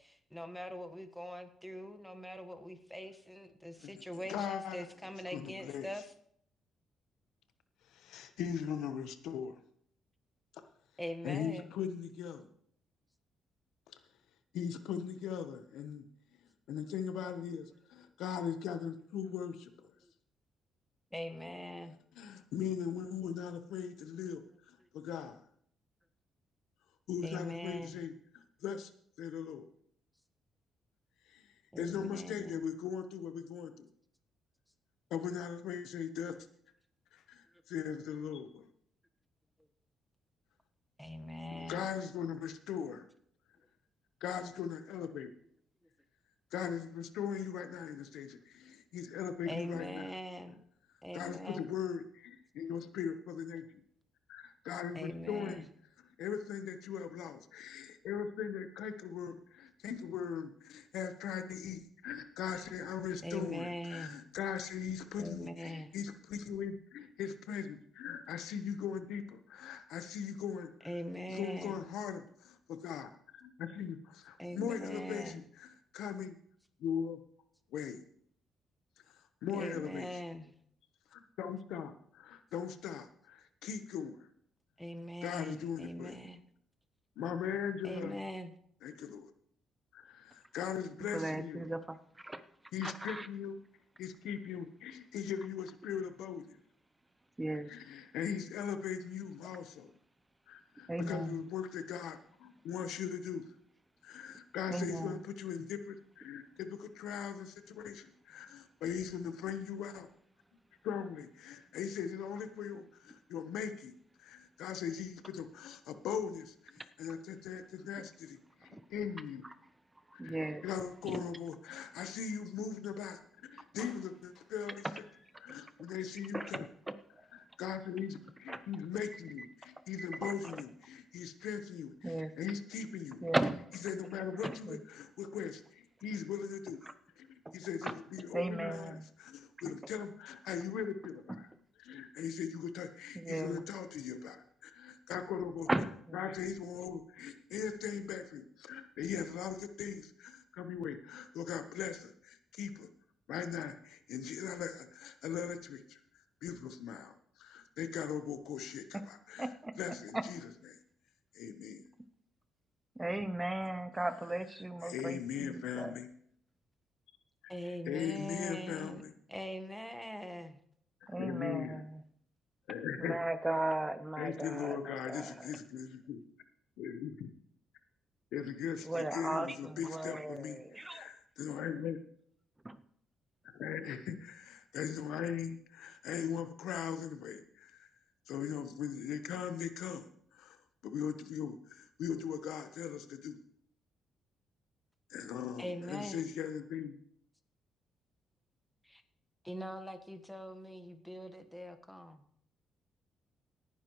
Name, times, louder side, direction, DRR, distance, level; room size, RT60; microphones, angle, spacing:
voice 1, 0.0-6.1 11.0-11.7 20.0-20.1 21.1-22.0 27.2-28.0 31.7-32.6 41.0-41.9 47.9-48.2 49.5-50.6 51.0-51.6 54.9-55.7 63.2-64.2 65.2-66.0 70.8-71.8 74.4-75.4 79.5-80.5 84.8-86.4 87.8-88.5 167.5-169.0 169.3-170.6 195.6-196.2 198.8-199.0 199.4-202.2, equal, 5° left, 7 dB, 1.4 m, -43 dB
voice 2, 4.3-4.8 5.3-5.9 7.9-9.6 11.2-12.5 13.9-14.0 14.5-16.0 16.3-16.4 16.7-19.9 22.2-25.4 27.1-28.9 29.2-29.7 31.3-31.4 31.8-33.9 35.1-36.4 37.1-38.7 41.7-43.0 44.2-45.3 46.5-50.1 51.1-53.7 54.3-55.6 56.2-70.7 71.3-75.7 75.9-76.4 76.8-77.2 77.7-78.0 79.4-80.1 81.1-84.2 85.2-86.1 87.2-88.1 88.8-89.3 89.9-91.6 92.7-93.6 94.0-96.6 97.7-99.9 100.5-103.4 104.0-110.1 110.8-119.5 120.1-124.9 125.4-126.7 127.6-133.2 133.8-136.8 137.2-141.5 141.8-145.7 146.1-152.9 153.3-156.0 156.4-157.1 157.4-160.5 161.3-161.8 164.8-166.1 167.9-169.1 171.2-171.8 172.7-173.2 174.2-176.2 176.8-177.3 178.3-182.0 183.5-187.9 188.3-190.1 190.3-190.6 190.8-193.4 195.1-197.0, left 8 dB, 85° left, 9 dB, 1.0 m, -40 dB
voice 3, 91.0-92.4 92.8-93.3 97.4-97.7 100.9-101.5 104.7-105.2 118.7-118.8 120.2-120.6 121.0-121.2 126.3-126.9 128.5-128.6 129.1-129.2 130.0-130.6 132.0-132.3 133.2-133.6 134.4-134.8 137.4-137.6 137.8-137.9 138.3-139.1 141.3-141.4 143.1-143.6 145.7-146.2 159.4-159.7 160.1-160.2 163.0-165.9 171.1-172.0 173.0-175.5 178.8-181.1 182.6-182.8, right 1 dB, 15° right, 11 dB, 0.9 m, -37 dB
sound 1, 123.8-125.5 125.9-126.0 126.4-126.5 126.8-126.9, left 5 dB, 65° left, 2.9 m, -57 dB
18.0 x 10.0 x 3.1 m, 0.66 s
cardioid pair, 90°, 0 cm